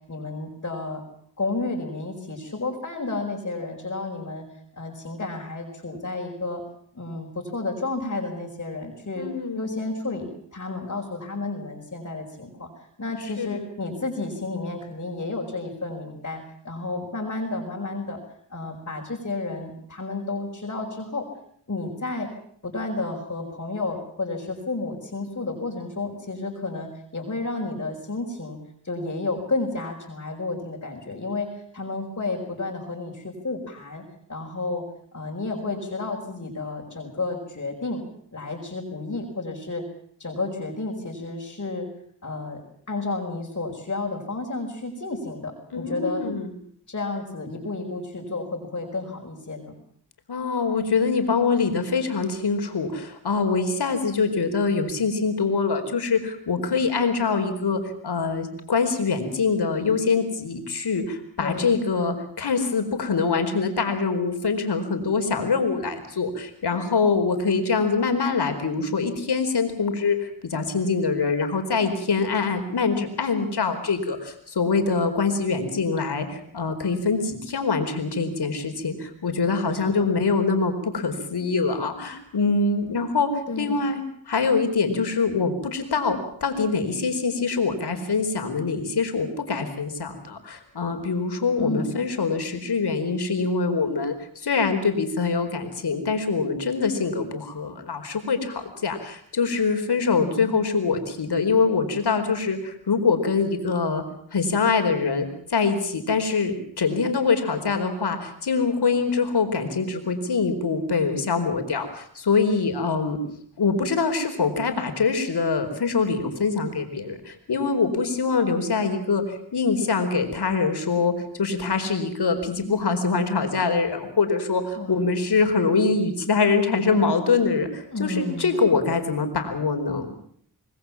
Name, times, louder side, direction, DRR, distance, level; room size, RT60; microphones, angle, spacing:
voice 1, 0.1-1.0 1.4-4.5 4.7-6.6 6.9-9.3 9.6-12.7 13.0-18.2 18.5-21.3 21.7-22.3 22.6-28.6 28.8-34.0 34.3-34.8 35.1-38.0 38.3-39.8 40.2-41.9 42.2-42.6 42.9-46.2 46.9-49.8 61.4-61.8 80.0-80.1 83.5-83.8 91.6-92.0 100.1-100.6 124.8-125.0 127.9-128.5, left 3 dB, 40° left, -2 dB, 5.3 m, -31 dB
voice 2, 9.2-9.6 13.4-13.6 45.7-46.5 50.3-104.0 104.3-113.2 113.6-130.1, left 4 dB, 65° left, 6 dB, 4.5 m, -24 dB
27.0 x 20.0 x 7.3 m, 0.63 s
cardioid pair, 65°, 42 cm